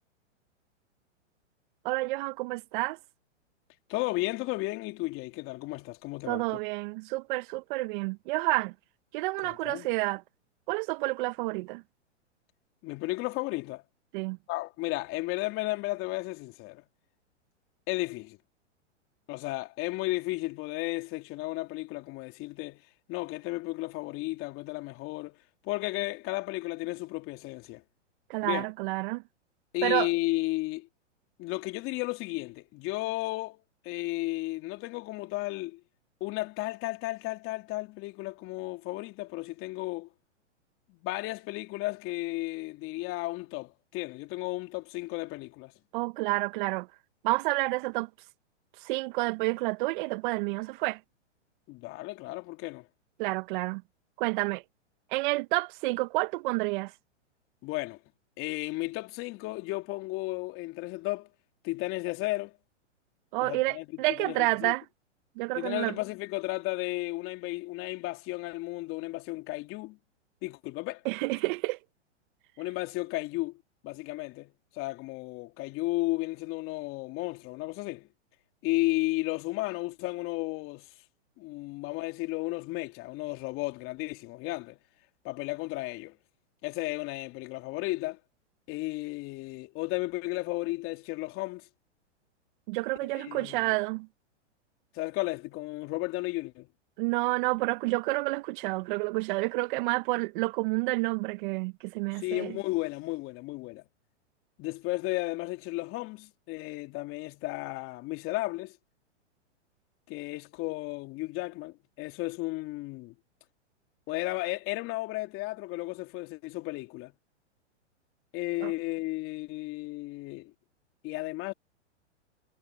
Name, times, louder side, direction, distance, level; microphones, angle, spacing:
voice 1, 1.8-3.0 6.3-8.7 9.1-10.2 10.7-11.8 14.1-14.4 28.3-29.2 29.8-30.1 45.9-46.9 47.2-48.1 48.8-51.0 53.2-53.8 54.2-54.6 55.1-56.9 63.3-64.8 65.4-65.9 71.0-71.8 92.7-94.1 97.0-102.5 118.6-118.7, right 22 dB, 45° right, 1.1 m, -29 dB
voice 2, 3.9-6.6 9.4-9.9 12.8-13.8 14.5-16.8 17.9-18.4 19.3-22.8 23.1-25.4 25.6-27.8 28.4-28.6 29.7-30.9 31.4-35.8 36.2-40.1 40.9-45.7 51.7-52.9 57.6-58.0 58.4-61.3 61.6-62.6 63.4-64.7 65.5-70.0 70.4-71.0 72.6-78.1 78.6-80.9 81.4-84.8 85.2-86.2 86.6-88.2 88.7-91.7 93.1-93.8 94.9-96.7 102.1-103.8 104.6-108.8 110.1-113.2 114.1-117.1 118.3-120.5 121.0-121.5, left 20 dB, 35° left, 3.3 m, -34 dB
hypercardioid pair, 125°, 36 cm